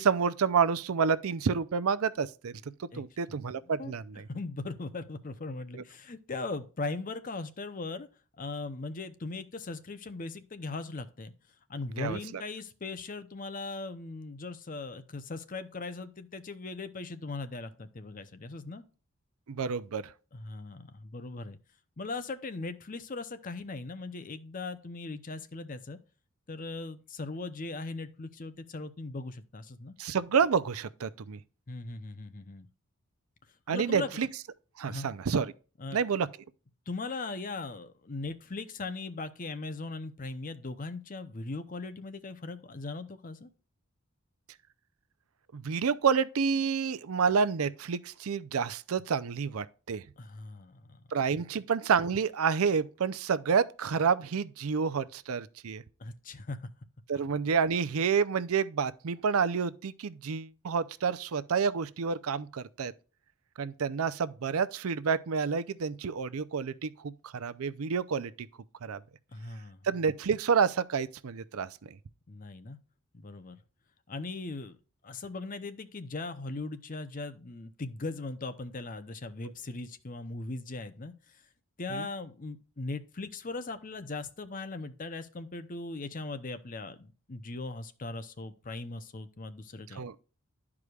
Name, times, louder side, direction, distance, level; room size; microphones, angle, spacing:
voice 1, 0.0-4.2 5.7-5.8 12.0-12.2 19.5-20.1 30.0-31.4 33.7-34.3 34.8-35.5 35.9-36.3 45.5-50.0 51.1-55.8 57.1-62.9 63.6-66.9 67.2-68.5 68.8-69.0 69.8-71.9 81.9-82.1 89.9-90.1, right 6 dB, 75° right, 0.5 m, -29 dB
voice 2, 2.9-3.4 3.8-3.9 4.3-8.1 8.4-11.3 11.7-18.8 20.3-21.6 22.0-26.0 26.5-29.9 31.7-32.7 33.7-34.2 34.9-35.1 35.8-36.0 36.9-43.5 50.2-51.0 56.0-56.6 69.3-69.8 72.3-72.8 73.1-73.6 74.1-74.8 75.0-81.4 81.8-90.1, left 3 dB, 40° left, 0.7 m, -39 dB
12.0 x 4.9 x 2.3 m
head